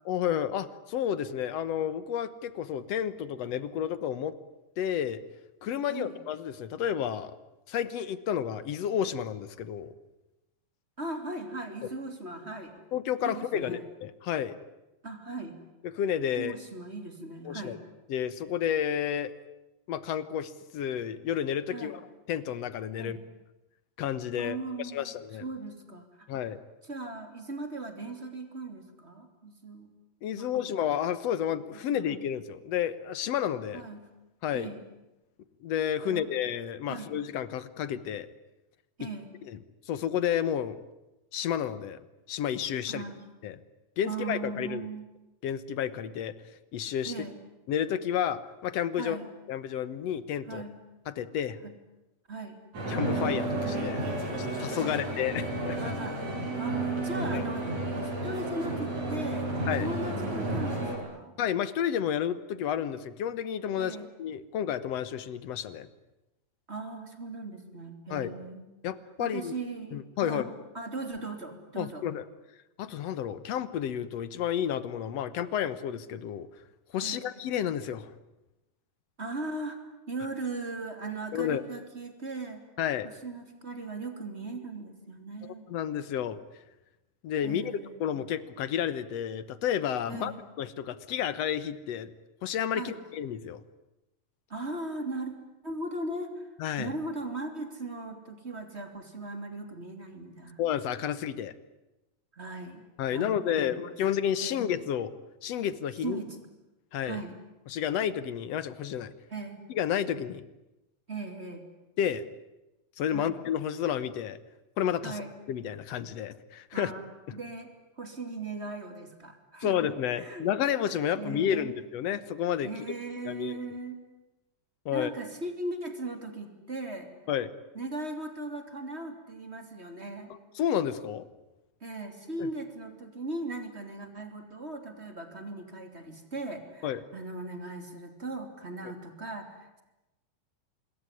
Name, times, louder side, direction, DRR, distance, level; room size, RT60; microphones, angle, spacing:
voice 1, 0.1-4.4 4.8-5.2 5.6-7.3 7.7-9.9 12.9-14.5 15.8-16.5 17.5-17.8 18.1-19.3 19.9-22.0 22.3-23.2 24.0-25.4 26.3-26.6 30.2-33.8 34.4-34.7 35.6-38.3 39.5-39.6 39.9-40.8 41.3-42.0 42.3-43.0 43.4-43.6 44.0-44.8 45.4-46.3 46.7-47.1 47.7-49.2 49.5-50.6 51.1-51.6 52.9-54.0 54.4-55.9 57.3-57.4 59.7-59.9 61.4-65.9 68.1-68.3 68.8-69.5 69.9-70.5 71.8-72.2 72.8-76.5 76.9-78.1 81.3-81.6 82.8-83.1 85.7-86.4 87.2-92.1 92.4-93.6 96.6-96.9 100.6-101.5 103.0-105.1 105.4-106.2 106.9-107.2 107.7-109.1 109.7-110.4 112.0-112.2 113.0-114.4 114.8-115.2 115.5-116.9 119.6-122.7 123.3-123.6 124.9-125.1 127.3-127.5 130.6-131.3 132.4-132.5 136.8-137.0, left 9 dB, 60° left, 15 dB, 1.9 m, -31 dB
voice 2, 5.9-6.2 11.0-12.7 13.2-13.8 15.0-15.6 16.3-17.8 21.7-22.0 23.0-23.2 24.4-25.1 25.4-26.5 26.8-29.9 30.4-30.8 31.7-32.1 33.7-34.0 34.5-34.8 36.0-36.3 36.9-37.2 39.0-39.3 42.9-43.2 44.0-45.1 47.0-47.4 49.0-49.3 50.4-50.8 51.6-51.7 52.3-52.6 54.8-55.1 55.8-59.5 59.8-61.3 63.8-64.1 66.7-68.7 69.2-70.4 70.7-72.1 77.0-77.3 79.2-82.6 83.2-85.7 87.4-88.1 90.1-90.4 92.7-93.0 94.5-95.3 95.6-100.6 102.3-102.8 103.1-103.9 104.4-104.6 106.0-106.4 107.0-107.4 109.3-109.6 111.1-111.7 113.1-113.4 115.0-115.3 116.7-117.0 117.3-117.7 118.0-119.8 120.2-120.4 121.1-121.7 122.6-124.0 124.9-127.1 127.7-130.3 131.8-139.8, right 2 dB, 20° right, 6 dB, 3.0 m, -38 dB
sound 1, 52.7-61.0, right 2 dB, 60° right, 7.4 m, -32 dB
26.5 x 21.5 x 9.8 m, 0.98 s
omnidirectional pair, 3.8 m